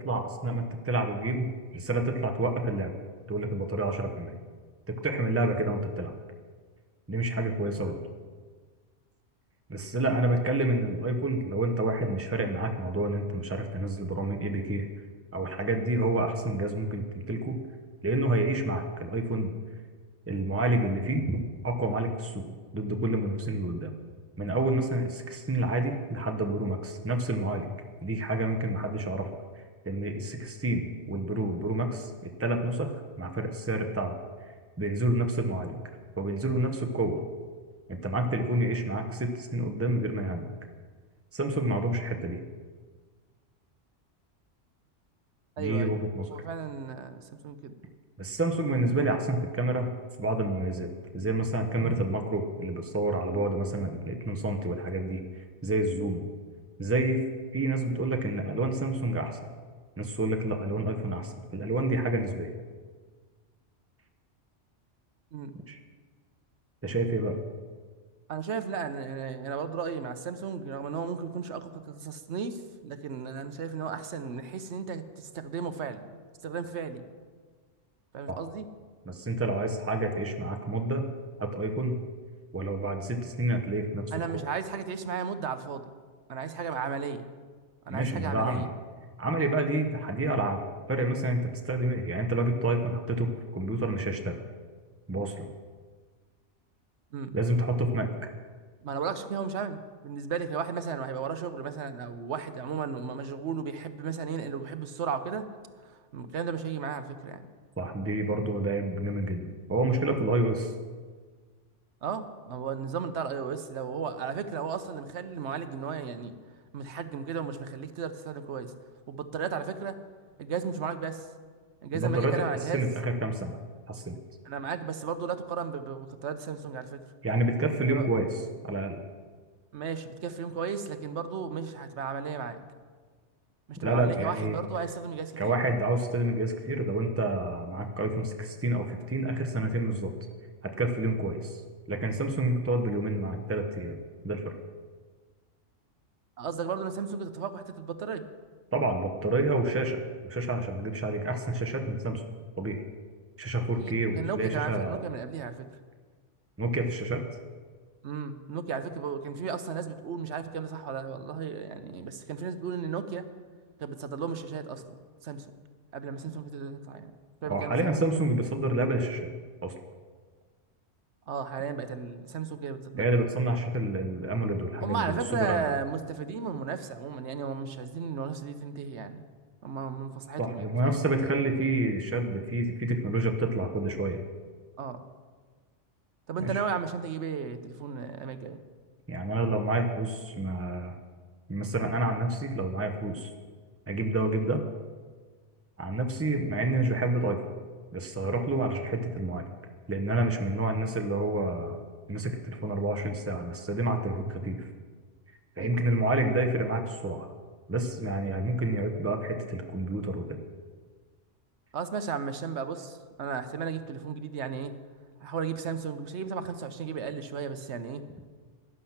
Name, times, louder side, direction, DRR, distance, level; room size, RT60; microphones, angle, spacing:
voice 1, 0.0-2.9 3.3-4.3 4.9-6.1 7.1-8.0 9.7-14.8 15.3-17.6 18.0-19.5 20.3-22.5 22.7-23.9 24.4-27.7 28.0-29.3 29.8-32.1 32.4-34.2 34.8-35.8 36.2-37.2 37.9-40.4 41.3-42.4 45.6-46.2 48.2-49.9 50.2-55.2 55.6-56.2 56.8-57.2 57.5-59.4 60.0-62.5 65.7-65.8 66.8-67.4 78.3-78.4 79.0-81.1 81.4-82.0 82.5-84.0 84.3-84.4 87.9-88.7 89.2-90.6 90.9-94.4 95.1-95.5 97.3-98.1 107.8-109.4 109.7-110.7 121.9-122.4 122.7-123.6 123.9-124.2 127.2-128.3 128.6-129.0 133.8-134.6 135.4-140.1 140.6-141.5 141.9-144.5 148.7-152.2 152.6-152.8 153.4-155.0 156.6-157.2 167.5-169.3 169.6-169.7 173.0-175.6 180.4-184.2 186.4-186.6 189.1-190.9 191.5-193.3 193.9-194.6 195.8-197.4 197.9-199.5 199.9-201.8 202.1-204.7 205.6-207.3 207.7-210.4, right 2 dB, 10° right, 5 dB, 0.9 m, -29 dB
voice 2, 45.6-46.0 46.3-47.7 65.3-65.5 68.3-76.2 76.4-77.0 78.1-78.7 84.1-85.8 86.3-87.3 87.9-88.7 97.1-97.4 98.8-105.5 105.9-107.5 112.0-116.3 116.7-118.7 119.1-120.0 120.4-121.2 121.8-122.9 124.5-127.0 127.9-128.1 129.7-132.6 133.7-135.6 146.4-148.3 153.8-155.6 158.0-163.3 163.8-164.8 165.2-165.5 165.9-167.1 167.4-168.0 171.3-173.2 174.8-179.2 179.6-181.0 184.8-185.0 186.3-188.6 205.6-205.8 211.7-214.7 215.2-218.0, right 6 dB, 70° right, 10 dB, 1.1 m, -34 dB
12.0 x 11.0 x 5.8 m, 1.5 s
omnidirectional pair, 1.3 m